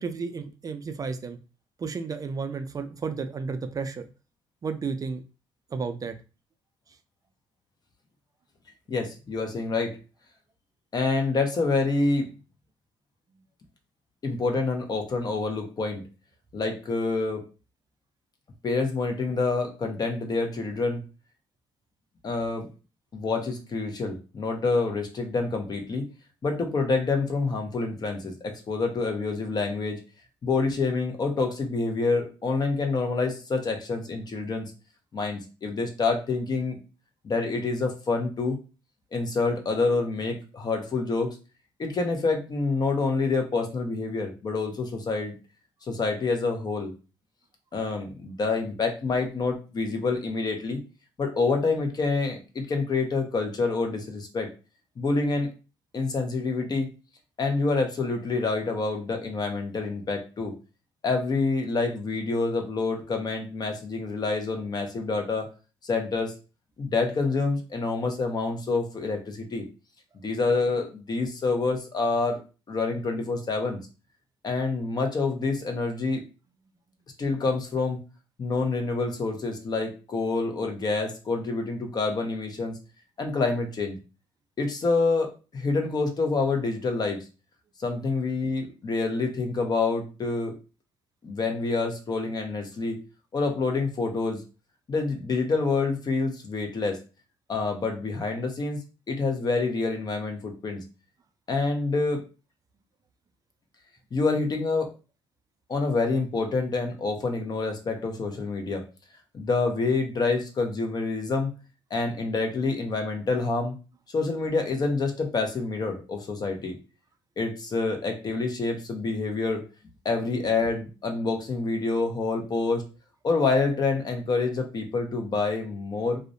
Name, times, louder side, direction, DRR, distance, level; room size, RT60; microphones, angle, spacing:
voice 1, 0.0-1.4 1.8-4.1 4.6-5.2 5.7-6.1, right 5 dB, 35° right, 8 dB, 0.4 m, -32 dB
voice 2, 8.9-10.0 10.9-12.3 14.2-16.0 16.5-17.4 18.6-21.0 22.2-22.7 23.1-26.0 26.4-30.0 30.4-34.7 35.1-36.8 37.2-38.6 39.1-41.4 41.8-45.3 45.9-46.9 47.7-50.8 51.2-54.5 55.0-55.5 55.9-56.9 57.4-60.5 61.0-65.5 65.8-66.3 66.8-69.7 70.2-72.4 72.7-73.8 74.4-76.2 77.2-78.0 78.4-82.8 83.2-84.0 84.6-87.2 87.8-90.6 91.2-93.0 93.3-94.4 94.9-97.0 97.5-100.8 101.5-102.2 104.1-104.9 105.7-108.8 109.3-111.5 111.9-113.7 114.1-116.8 117.4-119.6 120.0-122.8 123.2-126.2, left 3 dB, 40° left, 4 dB, 0.7 m, -27 dB
2.4 x 2.1 x 2.6 m, 0.32 s
supercardioid pair, 70°, 10 cm